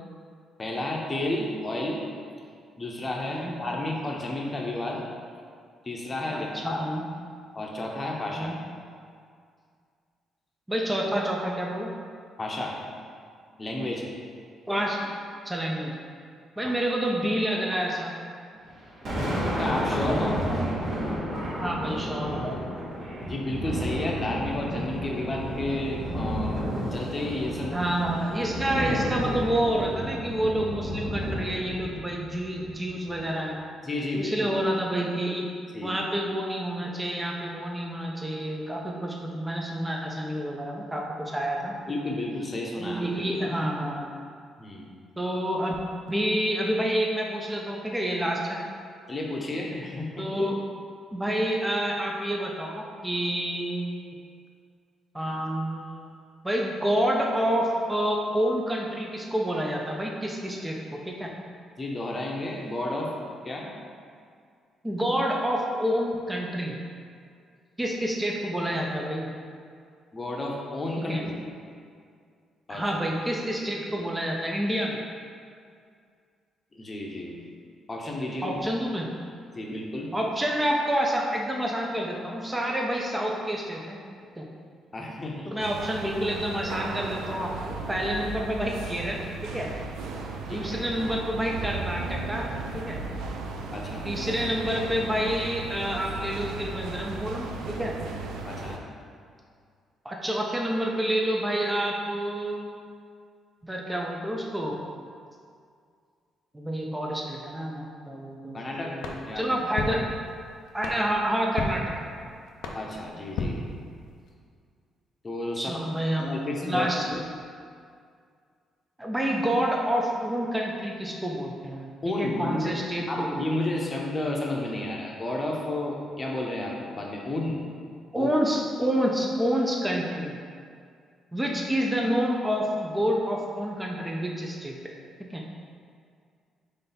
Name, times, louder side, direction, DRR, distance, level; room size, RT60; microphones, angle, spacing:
voice 1, 0.6-2.0 2.8-5.0 5.8-6.8 7.5-8.5 12.4-12.8 13.6-14.1 19.4-20.4 23.3-26.6 26.9-27.8 28.3-28.4 33.8-34.6 35.7-36.0 41.9-43.2 44.6-45.0 49.1-50.3 61.8-63.1 63.4-63.7 70.1-71.3 72.7-72.8 73.9-74.0 76.7-77.4 77.9-78.6 79.5-80.1 84.9-85.5 90.5-90.8 93.7-94.1 98.4-98.8 108.5-109.0 109.3-109.5 112.7-113.6 115.2-115.8 116.2-117.2 122.0-122.7 123.1-127.6 128.1-128.3, left 1 dB, 30° left, -1 dB, 0.7 m, -31 dB
voice 2, 6.3-7.1 8.4-8.6 10.7-11.9 14.7-15.1 15.4-16.0 16.6-18.1 21.6-22.7 27.7-33.6 34.1-35.5 35.8-41.8 42.8-44.1 45.2-45.8 46.1-48.6 50.2-50.6 51.1-54.2 55.1-56.1 56.4-61.3 64.8-66.7 67.8-69.3 71.0-71.2 72.7-75.0 78.4-79.1 80.1-84.0 84.4-84.5 85.5-89.7 90.5-92.5 92.7-93.0 94.0-98.0 100.0-102.8 103.6-104.8 106.5-110.1 110.7-112.3 115.6-116.3 116.6-117.1 119.0-123.4 128.1-130.4 131.3-134.8 135.2-135.4, equal, 10° right, -1 dB, 0.5 m, -28 dB
Thunder, 18.7-33.3, equal, 60° right, 1.3 m, -31 dB
Room Tone Centro Cultura Galapagar, 85.6-98.8, right 3 dB, 85° right, 0.4 m, -35 dB
sound 1, 109.0-114.3, left 3 dB, 90° left, 0.5 m, -36 dB
3.9 x 3.3 x 4.1 m, 2.2 s
cardioid pair, 90°, 0 cm